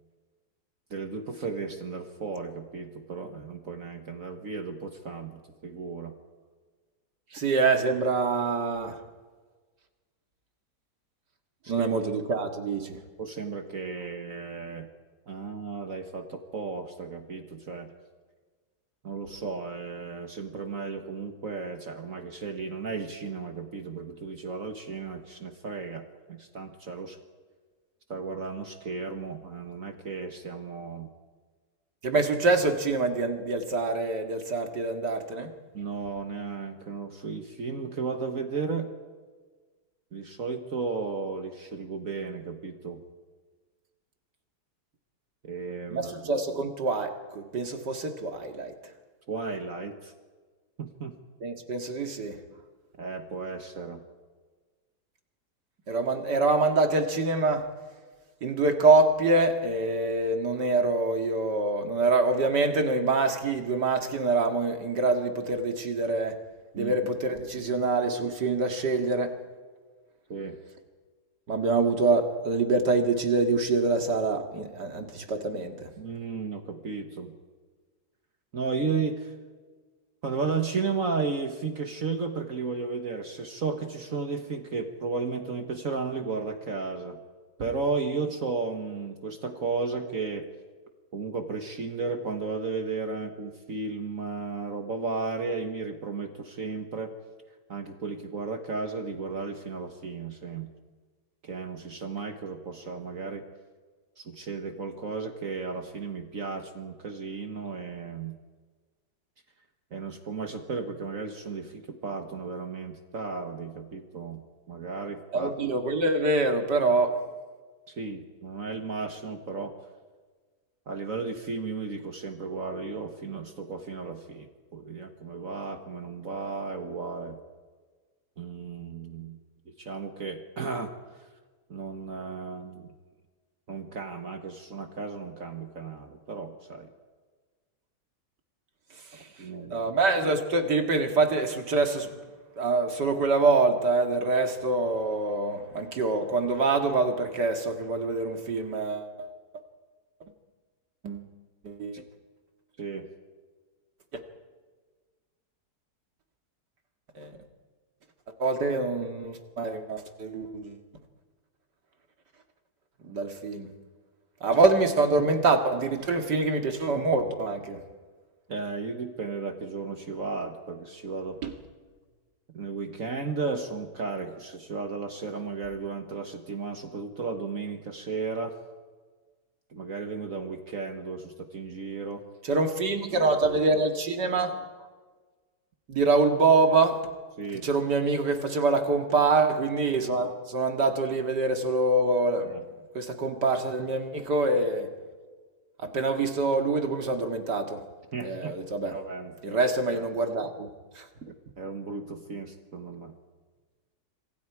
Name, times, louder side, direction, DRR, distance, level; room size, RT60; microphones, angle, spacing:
voice 1, 0.9-6.1 11.6-11.9 13.2-14.9 15.3-17.9 19.0-26.0 26.3-27.2 28.1-31.1 35.7-38.9 40.1-43.0 45.4-46.1 49.3-50.1 50.8-51.1 53.0-54.0 66.7-67.0 70.3-70.6 76.0-77.3 78.5-79.3 80.2-87.2 87.6-90.5 91.1-97.1 97.7-100.7 101.4-103.4 104.2-108.4 109.9-114.4 114.7-115.5 117.9-119.7 120.9-127.4 128.4-129.4 129.7-130.9 131.7-132.9 133.7-136.9 139.1-139.8 152.8-153.1 168.5-171.4 172.5-178.5 179.7-182.2 187.4-187.7 192.4-192.6 198.1-198.6 198.8-200.1 201.2-203.1, right 4 dB, 55° right, 5 dB, 1.8 m, -34 dB
voice 2, 7.3-9.0 11.7-13.0 32.0-35.5 45.9-48.7 51.4-52.4 55.9-57.6 58.4-66.4 66.7-69.3 71.5-75.9 115.3-117.1 139.7-142.1 142.6-149.3 151.0-151.3 151.6-152.0 157.2-157.3 158.4-160.8 163.0-163.7 164.4-167.8 171.4-171.5 182.5-184.7 185.9-187.0 187.6-192.6 192.9-194.9 195.8-197.8 198.2-198.9 199.4-200.7, right 3 dB, 90° right, 4 dB, 2.7 m, -25 dB
27.0 x 25.0 x 4.8 m, 1.4 s
omnidirectional pair, 1.8 m